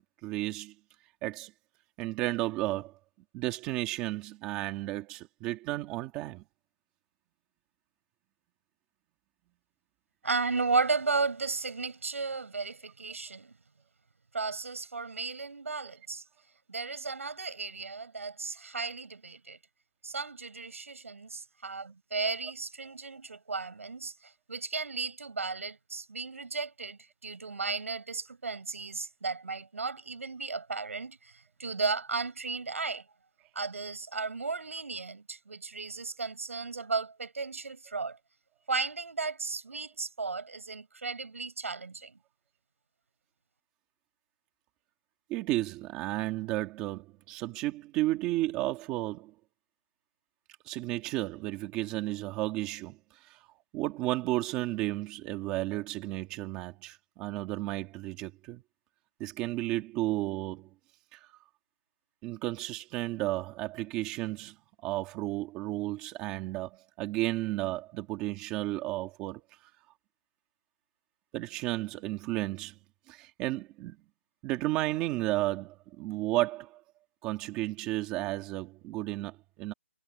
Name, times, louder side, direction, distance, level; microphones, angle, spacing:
voice 1, 0.2-0.7 1.2-1.5 2.0-2.9 3.3-6.4 45.3-49.3 50.7-53.4 53.7-58.6 59.2-60.7 61.1-61.2 62.2-64.5 64.8-69.4 71.3-72.7 73.1-74.0 74.4-76.8 77.2-79.7, right 17 dB, 10° right, 1.7 m, -33 dB
voice 2, 10.2-13.5 14.3-16.2 16.7-19.6 20.0-33.0 33.5-38.2 38.7-42.2, right 4 dB, 70° right, 7.7 m, -34 dB
hypercardioid pair, 175°, 8 cm